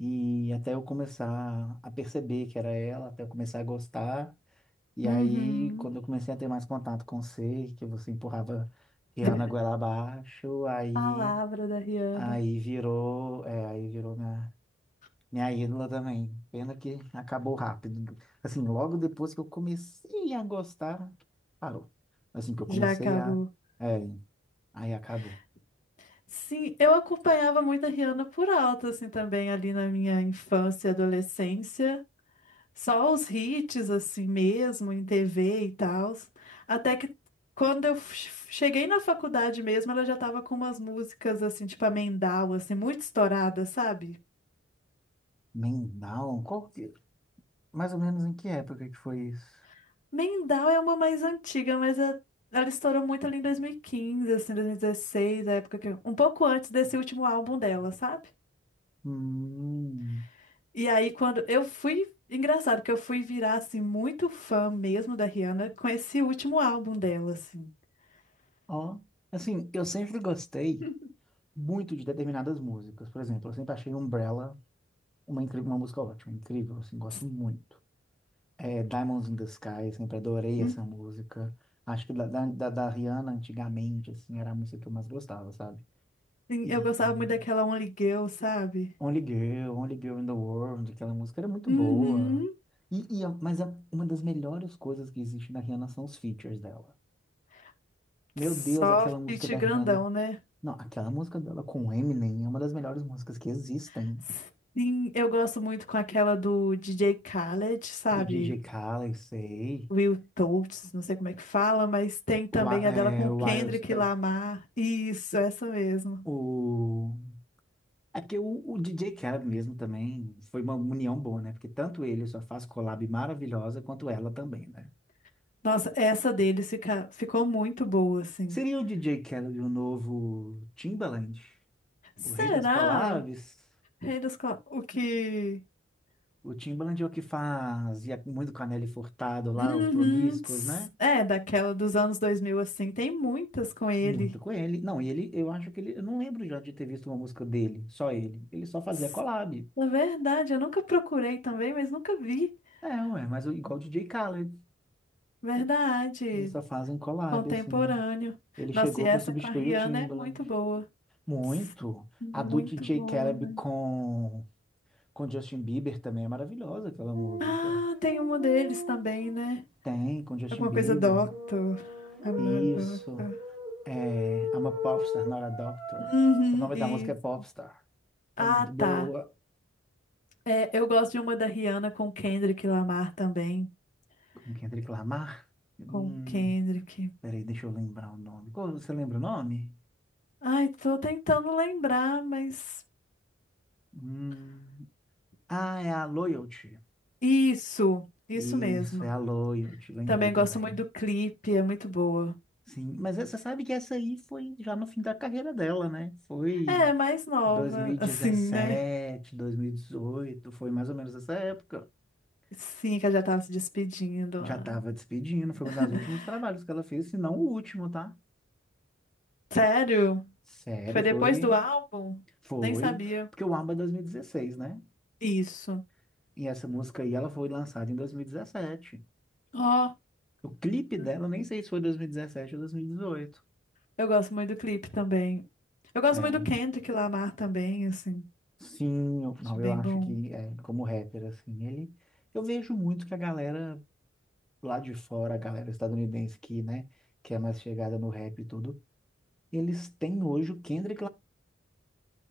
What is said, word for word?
E até eu começar a perceber que era ela, até eu começar a gostar. E aí, quando Uhum. eu comecei a ter mais contato com você, que você empurrava Rihanna goela abaixo, aí, Palavra da Rihanna. aí virou, é, aí virou minha, minha ídola também. Pena que acabou rápido. Assim, logo depois que eu comecei a gostar, parou. Assim que eu Já comecei a, acabou. é, aí acabou. Sim, eu acompanhava muito a Rihanna por alto, assim, também ali na minha infância e adolescência. Só os hits, assim mesmo, em T V e tal. Até que quando eu ch- cheguei na faculdade mesmo, ela já tava com umas músicas, assim, tipo a Mendal, assim, muito estouradas, sabe? Mendal? Qual que, mais ou menos em que época que foi isso? Mendal é uma mais antiga, mas a- ela estourou muito ali em dois mil e quinze, assim, dois mil e dezesseis, a época que... eu- um pouco antes desse último álbum dela, sabe? Hum, E aí, quando eu fui. Engraçado que eu fui virar, assim, muito fã mesmo da Rihanna com esse último álbum dela, assim. ó, assim, eu sempre gostei muito de determinadas músicas. Por exemplo, eu sempre achei Umbrella uma incrível, uma música ótima, incrível, assim, gosto muito. É, Diamonds in the Sky, sempre adorei essa Hum. música. Acho que da, da, da da Rihanna antigamente, assim, era a música que eu mais gostava, sabe? Sim, eu E gostava muito daquela Only Girl, sabe? Only Girl, Only Girl in the World, aquela música era muito boa. Uhum. E, e a- mas a- uma das melhores coisas que existe na Rihanna são os features dela. Meu Deus, Só aquela música feat da Rihanna. grandão, né? Não, aquela música dela com o Eminem é uma das melhores músicas que existem. Sim, eu gosto muito com aquela do D J Khaled, Do D J sabe? Khaled, sei. Will Totes, não sei como é que fala, mas tem também Wa- a dela com é, o Wild Kendrick Stuff. Lamar. Isso, essa mesmo. O... É porque o, o D J Khaled mesmo também foi uma união boa, né? Porque tanto ele só faz collab maravilhosa, quanto ela também, né? Nossa, essa deles fica, ficou muito boa, assim. Seria o D J Khaled o novo Timbaland? O rei das Será? collabs? Rei das Cla- O que. O Timbaland é o que fazia muito com a Nelly Furtado lá, o Uhum. Promíscuos, né? É, daquela dos anos dois mil assim, tem muitas com Muito ele. com ele. Não, e ele, eu acho que ele, eu não lembro já de ter visto uma música dele, só ele. Ele só fazia collab. Na verdade, eu nunca procurei também, mas nunca vi. É, ué, mas o- igual o D J Khaled. Eles Verdade. só fazem collab, assim. Contemporâneo. Ele Nossa, e chegou para essa com a substituir o Rihanna é muito Timbaland. boa. Muito. A do Muito D J boa, Khaled né? com, com Justin Bieber também é maravilhosa, aquela música. Ah, tem uma deles também, né? Tem, com Justin Alguma coisa Bieber. Doctor. I'm not a Isso. doctor. É, I'm a Popstar, Not a Doctor. O Uhum, nome da música é isso. Popstar. É muito Ah, tá. boa. É, eu gosto de uma da Rihanna com Kendrick Lamar também. Com Kendrick Lamar? Com Hum, Kendrick. peraí, deixa eu lembrar o nome. Qual, você lembra o nome? Ai, tô tentando lembrar, mas. Hum, ah, é a Loyalty. Isso, isso Isso, é mesmo. a Loyalty. Lembrei Também gosto muito também. do clipe, é muito boa. Sim, mas você sabe que essa aí foi já no fim da carreira dela, né? Foi É, mais nova, assim, né? dois mil e dezessete, dois mil e dezoito, foi mais ou menos essa época. Sim, que ela já tava se despedindo Já lá. tava despedindo, foi um dos últimos trabalhos que ela fez, se não o último, tá? Sério? Sério, Foi depois do foi, álbum? Nem foi, sabia. porque o ABBA é dois mil e dezesseis, né? Isso. E essa música aí, ela foi lançada em dois mil e dezessete. Ó, O clipe dela, eu nem sei se foi dois mil e dezessete ou dois mil e dezoito. eu gosto muito do clipe também. Eu gosto muito do É, Kendrick Lamar também, assim. sim, eu, Acho não, eu bem acho bom. que é, como rapper, assim, ele, eu vejo muito que a galera lá de fora, a galera estadunidense que, né, que é mais chegada no rap e tudo, eles têm hoje o Kendrick Lamar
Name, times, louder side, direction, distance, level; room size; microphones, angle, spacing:
voice 1, 0.0-4.3 5.0-8.7 9.2-11.3 12.1-14.5 15.3-18.2 18.4-21.2 21.6-21.8 22.3-23.4 23.8-24.2 24.7-25.4 45.5-46.9 47.7-49.5 59.0-60.2 68.7-69.0 69.3-70.8 71.6-74.5 75.3-77.6 78.6-81.5 81.9-85.8 86.6-87.3 89.0-92.4 92.9-96.9 98.4-100.0 100.6-104.2 108.1-109.9 112.5-114.1 116.2-117.4 118.1-124.9 128.5-131.5 132.2-133.4 136.4-140.9 144.0-149.7 152.8-154.6 156.3-157.9 158.6-160.4 161.3-162.0 162.3-164.4 165.2-167.8 169.8-171.2 172.4-173.3 173.9-176.1 176.5-177.8 178.4-179.3 184.4-185.4 185.8-186.5 187.2-189.7 193.9-194.9 195.5-196.8 198.3-200.8 202.7-206.9 207.5-211.8 214.4-218.1 220.7-221.6 222.4-223.1 223.4-224.8 226.4-229.0 230.4-233.3 236.1-236.5 238.6-241.9 242.3-243.8 244.6-246.8 247.2-248.8 249.5-251.1, equal, 5° left, 1.2 m, -33 dB
voice 2, 5.0-5.9 9.2-9.4 11.0-12.4 22.7-23.5 26.3-32.0 32.8-37.1 37.6-44.2 50.1-52.1 52.5-58.2 60.7-67.7 70.8-70.9 77.1-77.2 80.6-80.7 86.5-88.9 91.7-92.5 98.8-100.4 104.3-104.4 104.8-108.5 109.9-116.3 125.6-128.6 132.4-133.2 134.0-135.6 139.6-140.4 141.0-144.3 149.8-152.5 155.4-156.6 157.3-158.3 158.7-160.9 162.2-163.6 167.4-169.6 170.6-171.9 172.2-173.4 176.0-177.1 178.4-179.1 180.5-183.7 185.9-187.1 190.4-192.7 197.2-198.0 198.3-199.1 200.1-202.3 206.7-208.8 212.6-214.8 215.7-216.3 219.5-220.3 220.9-222.2 222.6-223.3 225.2-225.8 229.5-229.9 234.0-235.4 235.9-238.2 239.6-240.1, left 2 dB, 40° left, 1.8 m, -28 dB
sound 1, 167.1-169.5 171.3-176.5, left 3 dB, 25° right, 4.3 m, -36 dB
11.5 x 6.2 x 2.6 m
head